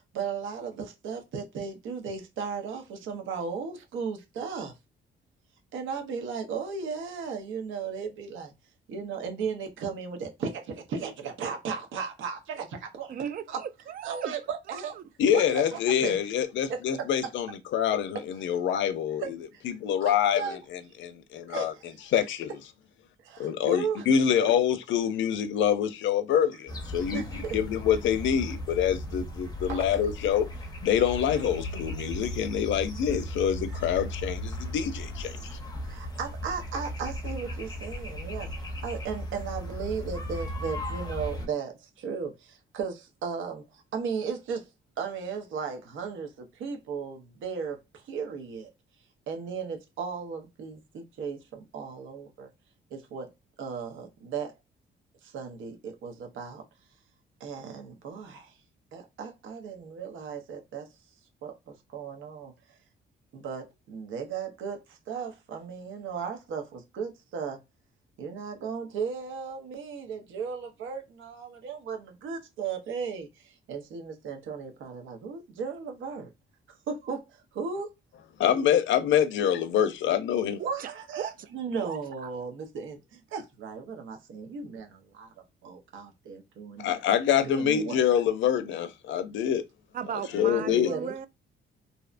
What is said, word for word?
But a lot of the stuff that they do, they start off with some of our old school stuff. And I'll be like, oh, yeah, you know, they'd be like, you know, and then they come in with that, I'm like, what the hell? Yeah, that's yeah, yeah, that's that's based on the crowd and, and the arrival. People arrive in in in, in, uh, in sections. Or usually old school music lovers show up earlier, so you, you give them what they need. But as the, the, the latter show, they don't like old school music and they like this. So as the crowd changes, the D J changes. I I, I, I see what you're saying, yeah, I, and and I believe that that, that you know that's true, cause um I mean it's just I mean it's like hundreds of people there, period, and then it's all of these D Js from all over. Is what uh, that Sunday it was about. And boy, I, I didn't realize that that's what was going on. But they got good stuff. I mean, you know, our stuff was good stuff. You're not going to tell me that Gerald Levert and all of them wasn't the good stuff. Hey, and see, Mister Antonio probably like, who's Gerald Levert? Who? Who? I met I met Gerald Levert, so I know him. What? No, Mister Ant- that's right. What am I saying? You met a lot of folk out there doing that. I, I got to meet Gerald Levert now. I did. How about I sure did.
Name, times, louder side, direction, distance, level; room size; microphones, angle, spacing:
voice 1, 0.1-4.7 5.7-8.5 8.9-13.1 13.5-13.6 14.0-14.9 15.3-16.2 16.7-17.1 19.2-19.6 20.0-20.6 21.5-22.1 23.2-24.0 24.4-24.5 27.1-27.6 29.7-29.9 33.7-33.8 35.8-44.7 45.0-48.7 49.3-52.5 52.9-53.3 53.6-54.6 55.2-56.6 57.4-58.5 58.9-60.9 61.4-62.5 63.3-67.6 68.2-76.3 76.9-77.9 80.6-85.3 85.6-87.0 87.4-88.0 90.6-91.1, right 6 dB, 80° right, 0.8 m, -36 dB
voice 2, 13.1-14.4 14.7-15.0 80.6-80.9 81.2-81.5 81.8-82.3 89.9-91.3, right 8 dB, 45° right, 0.4 m, -36 dB
voice 3, 15.2-19.2 19.7-21.7 22.1-22.5 23.4-30.5 30.8-35.6 78.4-80.6 86.8-89.6 90.3-91.0, left 9 dB, 70° left, 0.5 m, -26 dB
sound 1, 26.7-41.5, equal, 20° left, 0.6 m, -36 dB
2.7 x 2.1 x 2.4 m
cardioid pair, 90°, 20 cm